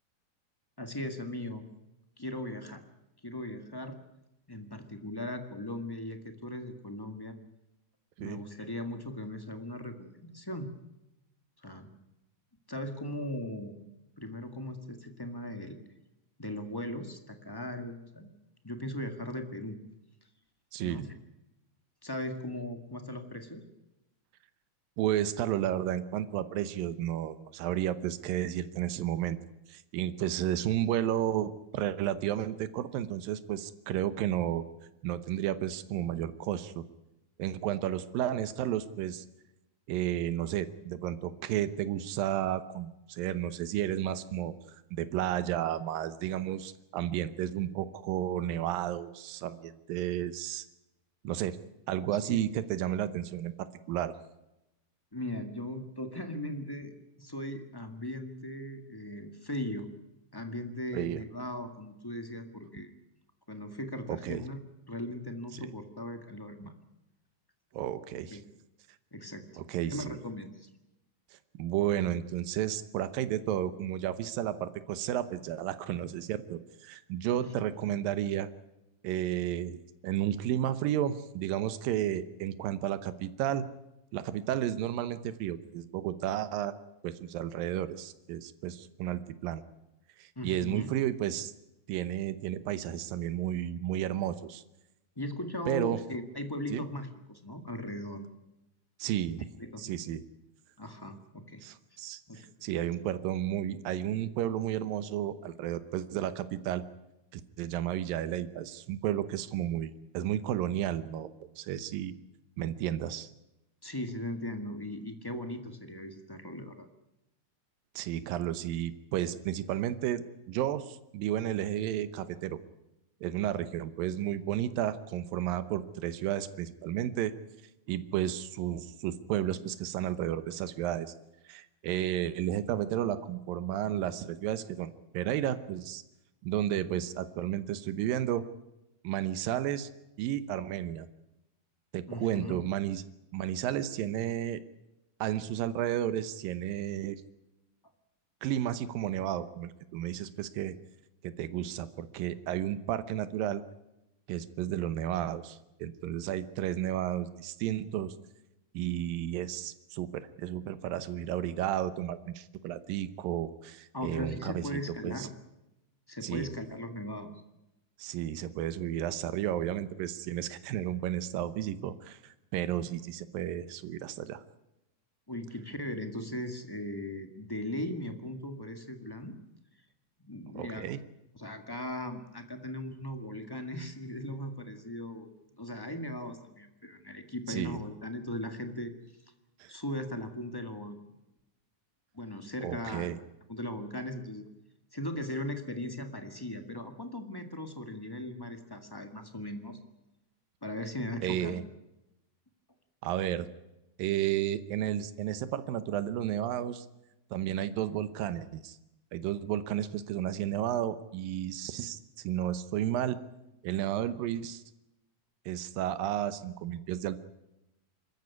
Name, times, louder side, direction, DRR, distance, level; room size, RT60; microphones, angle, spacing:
voice 1, 0.8-1.6 2.2-2.8 3.2-4.0 4.5-7.4 8.2-10.7 11.6-11.9 12.7-13.8 14.2-15.8 16.4-18.3 18.6-19.8 20.8-21.1 22.0-23.6 52.3-52.4 55.1-56.9 57.2-59.9 60.3-62.9 63.5-64.6 64.9-66.7 68.3-68.4 69.1-69.5 69.9-70.7 77.2-77.5 90.3-90.9 95.2-98.2 99.6-100.0 100.8-101.6 102.3-102.5 113.8-116.9 142.1-142.6 163.9-165.3 166.1-167.3 172.7-172.8 175.3-179.3 180.2-180.9 181.3-185.3 185.6-188.9 189.7-191.0 192.1-193.1 193.5-194.4 194.9-199.8 200.6-201.6, left 1 dB, 25° left, 7 dB, 0.5 m, -38 dB
voice 2, 20.7-21.1 25.0-29.4 29.7-34.6 35.0-36.8 37.4-39.3 39.9-44.5 44.9-50.7 51.2-51.6 51.9-54.1 60.9-61.2 64.1-64.4 65.6-65.7 67.7-68.4 69.6-70.2 71.6-78.5 79.0-83.6 84.1-86.8 87.0-89.6 90.2-91.5 91.9-94.6 95.7-96.0 96.7-96.8 99.0-99.5 99.8-100.2 101.6-106.8 107.3-112.1 112.6-113.3 118.0-122.6 123.2-127.3 127.9-131.1 131.5-136.0 136.4-138.5 139.0-139.9 140.2-141.1 141.9-143.0 143.3-144.6 145.2-147.2 148.4-150.7 151.2-153.6 154.3-158.1 158.7-165.3 166.2-166.5 168.0-174.4 180.5-181.0 187.5-187.8 189.6-189.7 192.6-193.2 201.2-201.6 203.0-203.5 204.0-206.9 207.3-208.8 209.1-213.2 213.6-214.6 215.5-217.2, right 11 dB, 85° right, 13 dB, 2.7 m, -32 dB
26.0 x 14.0 x 9.6 m, 0.92 s
omnidirectional pair, 3.9 m